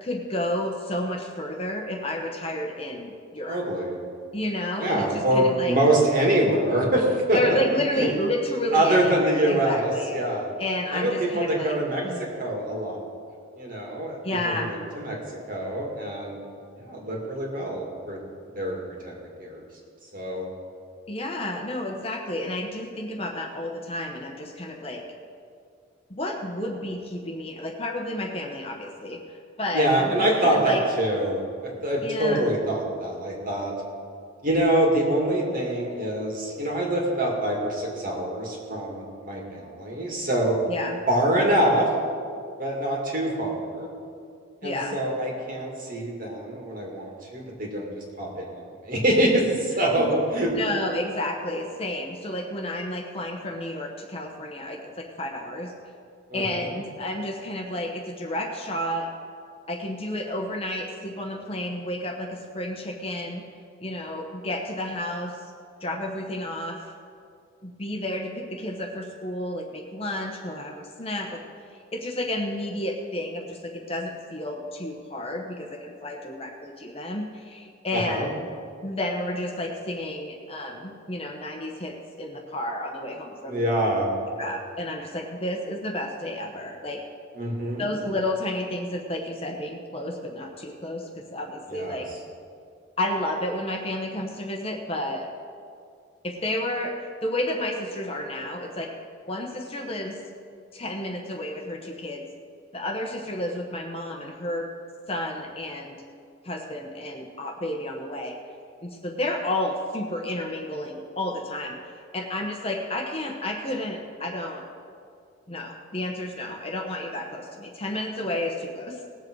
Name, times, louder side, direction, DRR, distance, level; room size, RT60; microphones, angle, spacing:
voice 1, 0.0-3.6 4.3-5.8 7.3-10.2 10.6-11.8 12.0-12.3 14.2-14.7 21.1-25.0 26.1-30.8 32.0-32.5 40.7-41.0 44.6-45.0 49.9-50.1 50.5-55.7 56.3-59.1 59.7-63.4 63.8-65.4 65.8-66.9 67.6-71.4 71.7-78.5 78.8-83.6 84.4-87.0 87.8-92.1 93.0-95.3 96.2-98.9 99.3-100.2 100.7-102.2 102.7-104.7 105.1-106.0 106.4-108.4 108.8-111.8 112.1-114.6 115.5-119.0, left 1 dB, 30° left, 2 dB, 1.0 m, -31 dB
voice 2, 3.5-4.0 4.8-7.4 7.9-8.1 8.7-10.5 10.9-13.0 13.6-14.2 14.5-15.2 15.5-16.4 16.8-18.2 18.6-19.6 20.1-20.5 29.7-33.7 34.4-40.6 41.1-41.9 42.6-43.9 44.6-48.6 48.8-50.5 56.3-56.7 77.9-78.3 83.5-84.1 87.4-87.9 91.7-92.0, right 1 dB, 40° right, -2 dB, 2.4 m, -25 dB
19.0 x 7.6 x 4.7 m, 2.3 s
head